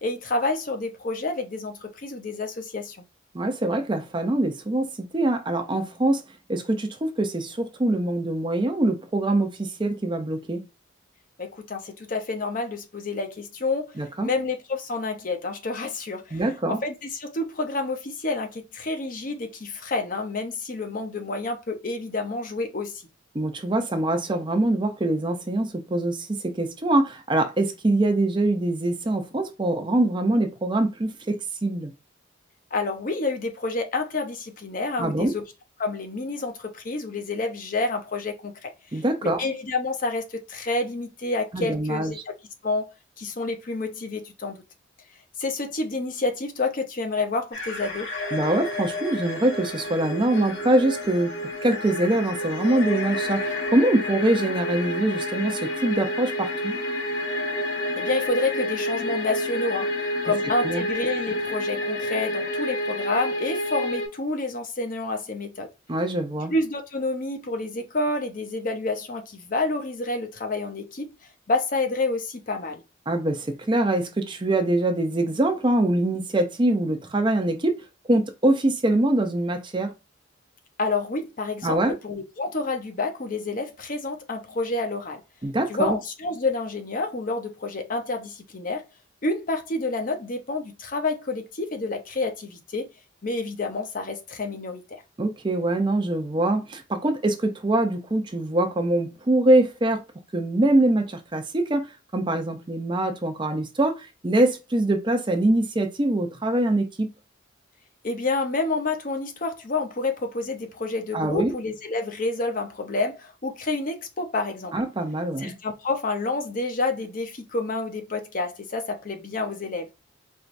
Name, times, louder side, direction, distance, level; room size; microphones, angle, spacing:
voice 1, 0.0-3.0 11.4-13.9 14.2-23.0 32.7-35.4 35.8-39.0 39.4-42.3 42.6-42.9 43.2-44.6 45.4-48.1 58.0-65.7 66.5-71.1 71.5-72.8 80.8-85.2 85.7-88.8 89.2-92.9 93.2-95.0 108.0-114.7 115.4-119.9, left 3 dB, 45° left, 0.7 m, -29 dB
voice 2, 3.3-6.2 6.5-10.6 14.0-14.3 16.3-16.8 23.3-31.9 35.0-35.3 38.9-39.4 41.5-42.2 48.3-51.3 51.6-56.7 60.6-60.8 65.9-66.5 73.1-77.8 78.1-79.9 81.6-82.0 85.4-86.0 95.2-100.0 100.3-107.1 111.1-111.5 114.7-115.5, right 1 dB, 25° right, 0.6 m, -24 dB
sound 1, 47.5-64.1, left 1 dB, 60° left, 1.5 m, -29 dB
4.5 x 3.0 x 2.6 m
head